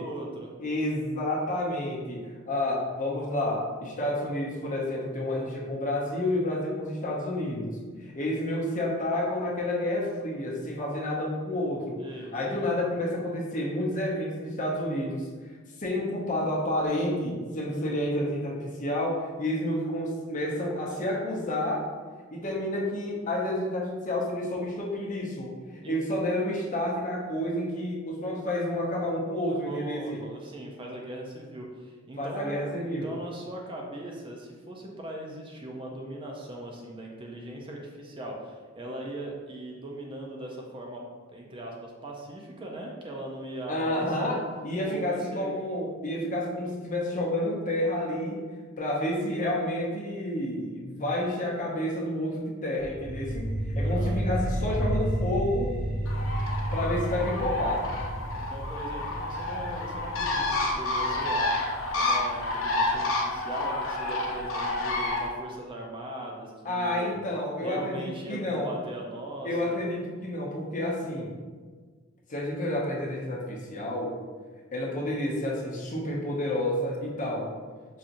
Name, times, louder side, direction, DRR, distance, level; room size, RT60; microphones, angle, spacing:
voice 1, 0.0-0.5 12.0-12.7 25.8-26.0 29.4-41.0 41.3-44.4 44.9-45.6 53.8-54.2 58.4-61.5 61.9-67.1 67.6-69.8, right 1 dB, 25° right, -1 dB, 0.4 m, -39 dB
voice 2, 0.6-12.0 12.3-15.3 15.8-21.9 22.3-30.2 32.2-33.1 43.7-48.4 48.8-55.8 56.7-57.9 66.6-68.7 69.4-71.3 72.3-74.2 74.7-77.5, left 1 dB, 40° left, -3 dB, 0.7 m, -30 dB
sound 1, 52.8-63.8, right 1 dB, 85° right, 1.4 m, -32 dB
Bird, 56.1-65.3, left 2 dB, 75° left, 0.7 m, -29 dB
4.8 x 2.8 x 2.5 m, 1.5 s
head